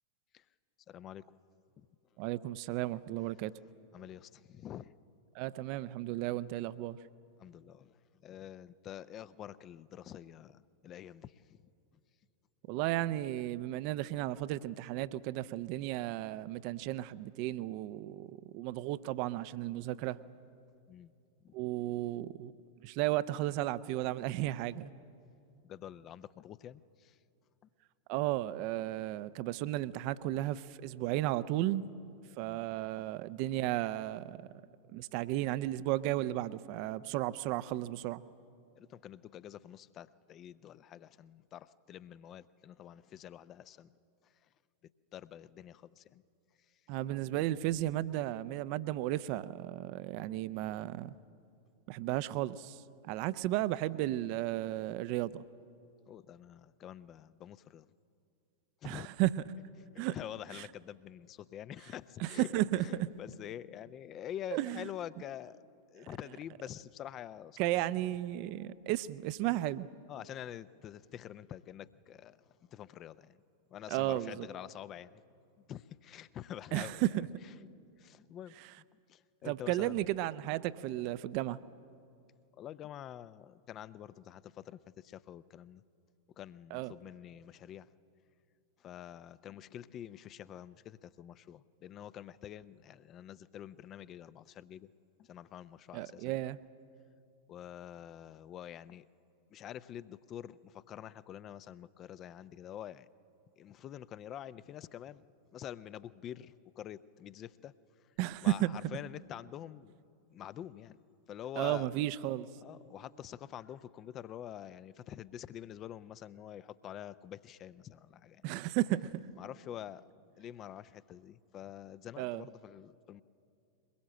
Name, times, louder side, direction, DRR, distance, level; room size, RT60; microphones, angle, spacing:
voice 1, 0.9-1.3 1.8-1.9 3.9-4.9 7.4-12.0 15.7-15.9 20.9-21.1 21.4-21.5 25.6-27.2 32.4-32.6 38.8-43.9 44.2-44.5 45.1-46.2 46.7-46.8 50.2-50.4 53.2-53.4 56.1-57.9 58.8-59.1 59.9-65.6 65.9-67.9 70.1-73.4 73.7-75.2 75.7-77.3 78.0-78.6 78.9-80.1 82.6-85.8 86.4-87.9 88.8-94.9 95.2-96.3 97.5-99.1 99.5-103.1 103.6-107.7 108.0-109.9 110.3-111.0 111.3-111.9 112.6-118.5 119.4-120.0 120.4-123.2, left 11 dB, 30° left, 17 dB, 0.6 m, -47 dB
voice 2, 2.2-3.5 5.3-7.0 12.7-20.2 21.5-22.5 22.8-24.9 28.1-31.8 32.4-34.4 34.9-38.2 46.9-51.1 51.9-55.4 58.8-59.4 60.0-60.2 62.2-62.8 64.5-64.8 67.6-69.9 73.9-74.5 76.7-77.3 79.4-81.6 86.7-86.9 95.9-96.6 108.2-108.7 111.6-112.5 118.4-119.2 122.2-122.4, right 15 dB, 45° right, 17 dB, 0.6 m, -34 dB
22.5 x 21.0 x 7.7 m, 2.5 s
figure-of-eight pair, 90°, 0 cm